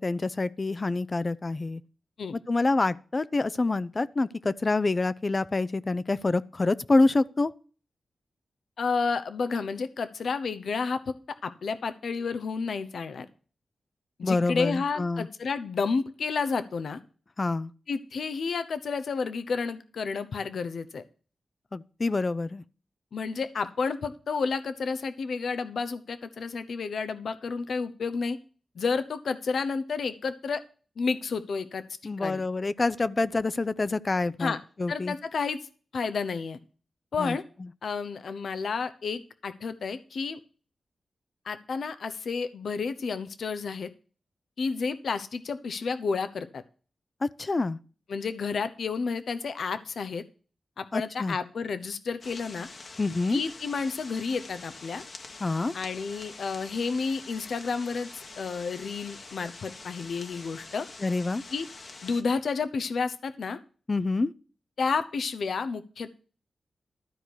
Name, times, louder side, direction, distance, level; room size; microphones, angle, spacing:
voice 1, 0.0-1.8 2.3-7.5 14.2-15.3 17.4-17.7 21.7-22.6 32.0-35.1 37.2-37.4 47.2-47.8 50.9-51.4 53.0-53.4 55.4-55.7 61.0-61.4 63.9-64.3, left 3 dB, 35° left, 0.6 m, -27 dB
voice 2, 8.8-11.1 11.4-13.3 14.2-17.0 17.9-21.0 23.1-28.4 28.8-30.6 31.0-31.8 32.2-32.4 34.4-34.6 34.9-35.6 35.9-36.6 37.1-37.4 37.8-40.4 41.4-43.9 44.6-46.6 48.1-50.2 50.8-52.7 53.3-55.0 55.7-60.9 61.5-61.7 62.0-63.6 64.8-66.1, left 5 dB, 75° left, 0.8 m, -31 dB
sound 1, 52.2-62.2, left 3 dB, 60° left, 1.5 m, -46 dB
13.0 x 4.6 x 8.3 m
cardioid pair, 70°, 0 cm